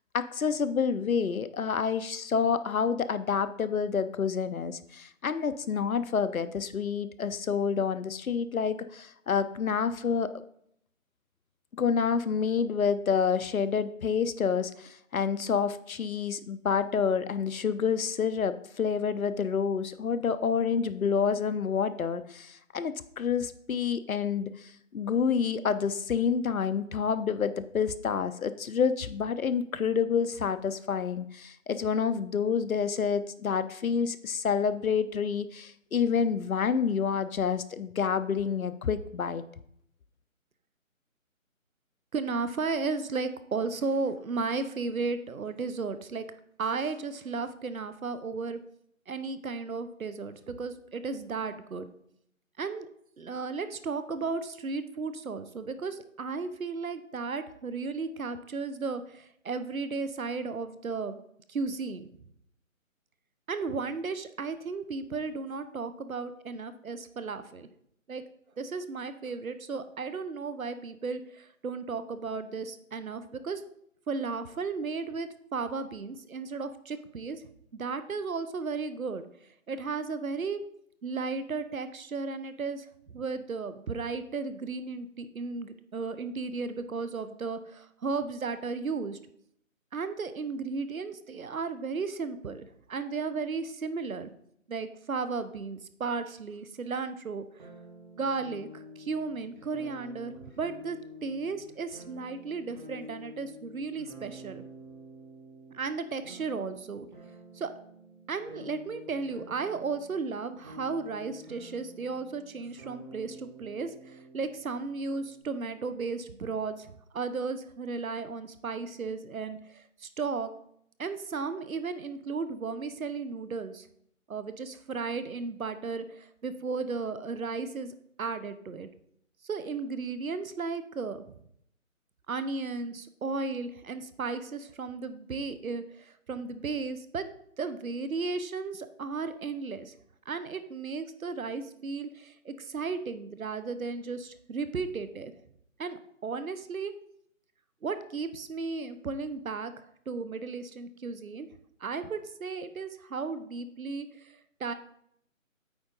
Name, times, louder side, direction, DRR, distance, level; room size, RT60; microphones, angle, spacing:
voice 1, 0.1-10.3 11.8-39.4, left 6 dB, 85° left, 13 dB, 0.7 m, -28 dB
voice 2, 42.1-46.2 46.6-48.6 49.1-51.9 52.6-52.9 53.2-61.2 61.5-62.1 63.5-67.7 68.1-68.2 68.6-73.6 74.1-77.4 77.7-79.3 79.7-80.6 81.0-89.2 89.9-94.3 94.7-97.7 98.2-104.6 105.7-107.1 107.5-107.7 108.3-120.5 121.0-123.9 124.3-128.9 129.4-131.2 132.3-137.3 137.6-139.9 140.3-145.3 145.8-146.9 147.8-151.5 151.8-154.7, right 4 dB, 75° right, 12 dB, 0.9 m, -34 dB
sound 1, 97.6-115.4, equal, 35° right, 1.7 m, -49 dB
8.6 x 3.7 x 5.3 m, 0.69 s
figure-of-eight pair, 170°, 41 cm